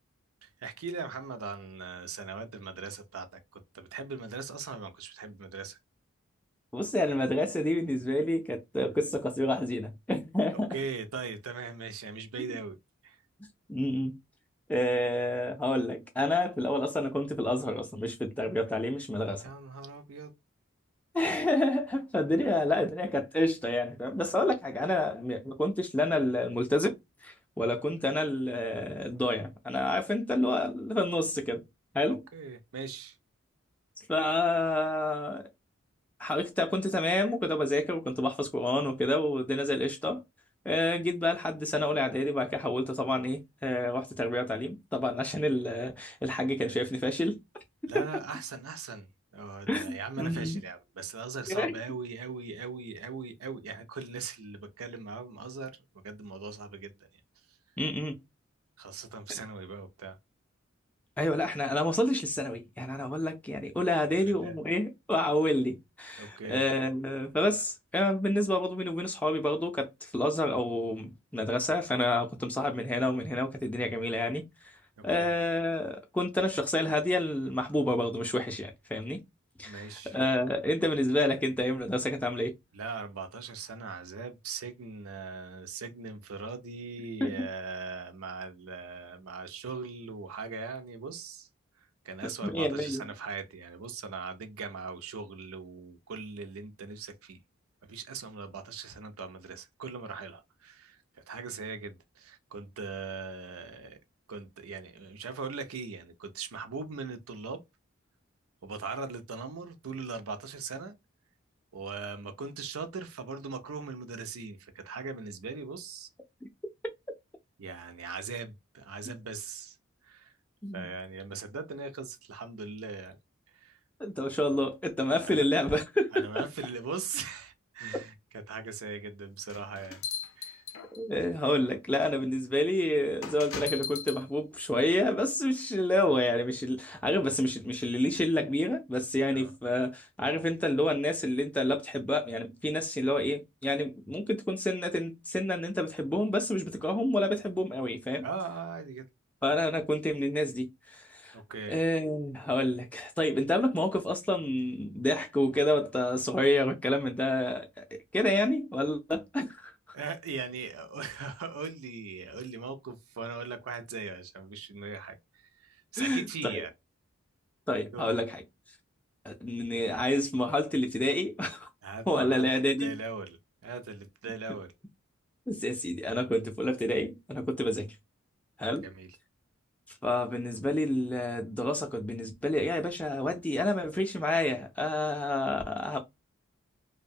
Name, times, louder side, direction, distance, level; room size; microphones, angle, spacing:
voice 1, 0.4-5.8 10.5-12.8 13.0-13.2 19.4-20.3 32.3-33.2 46.6-46.8 47.9-49.1 49.3-55.8 56.0-56.9 58.8-60.2 63.9-64.6 66.2-66.7 75.0-75.3 79.6-80.1 82.7-91.5 92.0-97.4 97.8-101.0 101.3-104.0 104.3-107.6 108.6-110.9 111.7-116.1 117.6-119.8 120.0-120.3 120.7-123.2 123.5-123.8 125.3-125.5 126.1-128.1 128.5-130.0 130.4-130.6 139.3-139.5 148.2-149.1 151.3-151.8 159.9-165.2 165.6-166.7 167.9-168.2 171.8-172.5 172.8-173.4 173.6-174.7 178.8-179.1, right 5 dB, 90° right, 0.5 m, -40 dB
voice 2, 6.7-10.8 12.4-12.5 13.7-14.1 14.7-19.4 21.1-26.9 27.2-31.6 31.9-32.2 34.1-35.5 36.2-40.2 40.7-47.4 47.9-48.1 49.7-50.6 51.5-51.7 57.8-58.2 61.2-74.4 75.0-79.2 79.6-82.5 87.2-87.5 92.4-93.1 120.6-120.9 124.0-126.4 131.0-148.2 149.4-151.4 151.7-157.8 158.1-159.7 166.0-166.6 167.7-168.4 169.2-171.7 172.1-173.0 175.5-177.9 178.6-178.9 180.0-186.0, left 1 dB, 5° left, 0.4 m, -29 dB
sound 1, 129.5-131.2 132.0-132.2 133.2-134.2, left 7 dB, 70° left, 0.4 m, -37 dB
2.7 x 2.1 x 2.6 m
head